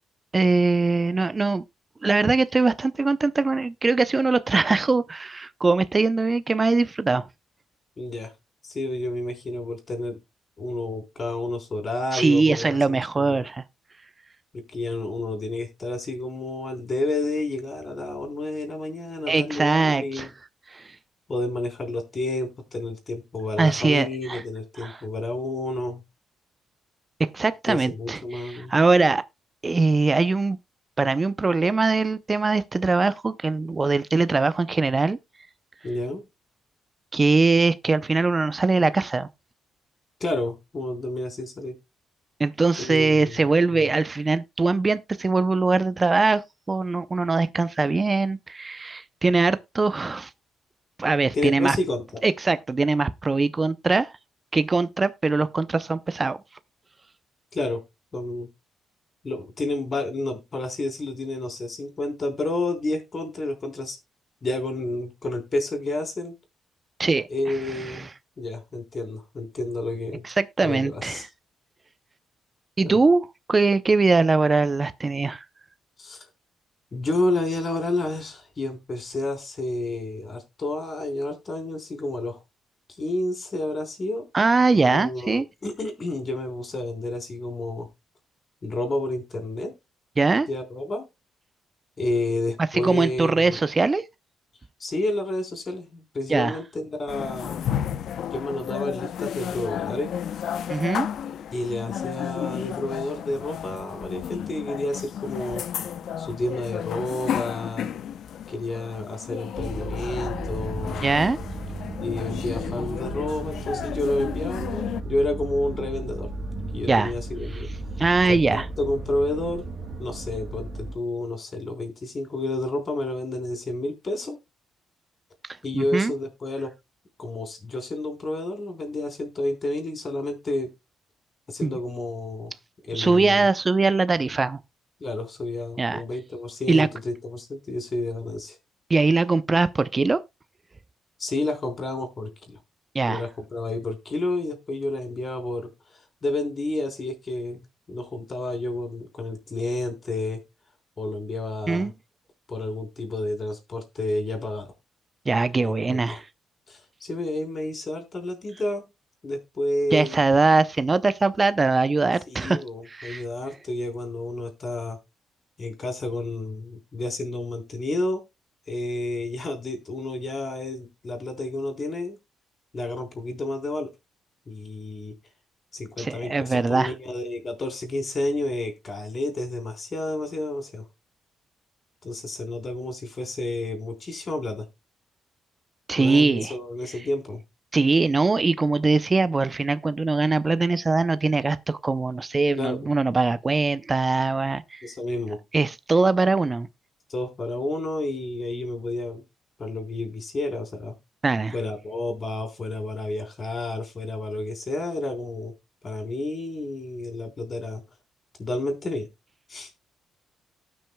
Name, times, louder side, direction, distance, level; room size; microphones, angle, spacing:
voice 1, 0.3-1.6 2.0-7.3 12.1-13.6 19.3-20.3 20.7-20.9 23.6-24.4 24.8-25.0 27.3-29.2 29.6-30.6 31.0-35.2 37.1-39.3 42.4-50.3 51.0-51.8 52.2-54.1 54.5-56.4 67.0-67.3 67.7-68.1 70.2-71.3 72.8-75.4 84.3-85.4 90.2-90.5 92.7-94.0 96.3-96.6 100.7-101.1 111.0-111.4 116.9-117.1 118.0-118.7 125.7-126.1 131.6-131.8 132.9-134.6 135.8-136.0 136.7-136.9 138.9-140.2 142.9-143.2 151.7-151.9 155.3-156.2 159.9-162.6 162.9-163.2 176.0-176.9 185.9-186.5 187.7-194.9 195.5-196.7 201.2-201.5, right 3 dB, 25° right, 0.5 m, -22 dB
voice 2, 8.0-8.3 8.6-10.2 10.6-13.4 14.5-20.3 21.3-26.0 27.7-28.7 35.8-36.2 40.2-41.7 42.8-43.5 43.7-43.9 51.3-52.1 57.5-57.8 58.1-58.5 59.2-64.0 64.4-66.3 67.3-68.1 68.4-70.2 70.6-71.2 72.8-73.0 76.0-76.2 76.9-82.4 83.0-84.2 84.8-87.9 88.6-89.7 90.3-91.0 92.0-93.6 94.8-97.7 98.3-100.1 101.5-105.6 106.2-107.9 108.5-111.1 112.0-116.3 116.7-117.7 118.2-124.4 125.6-126.7 127.2-130.7 131.5-132.5 132.9-133.5 135.0-138.6 141.2-142.6 143.1-145.7 146.2-147.6 147.9-150.4 151.0-151.9 152.5-154.7 155.6-156.2 156.7-158.9 159.2-160.2 162.3-165.0 165.6-168.2 168.7-172.2 172.7-173.9 174.5-175.1 175.7-180.8 182.0-184.7 186.0-187.4 192.6-192.8 194.8-195.4 197.1-199.2 199.6-200.9 201.5-205.5 205.8-207.8 208.4-209.1 209.5-209.7, left 2 dB, 40° left, 3.8 m, -30 dB
sound 1, 97.1-115.0, left 9 dB, 70° left, 0.6 m, -33 dB
sound 2, 109.6-120.9, right 2 dB, 45° right, 3.5 m, -35 dB
18.0 x 6.2 x 2.2 m
cardioid pair, 90°, 0 cm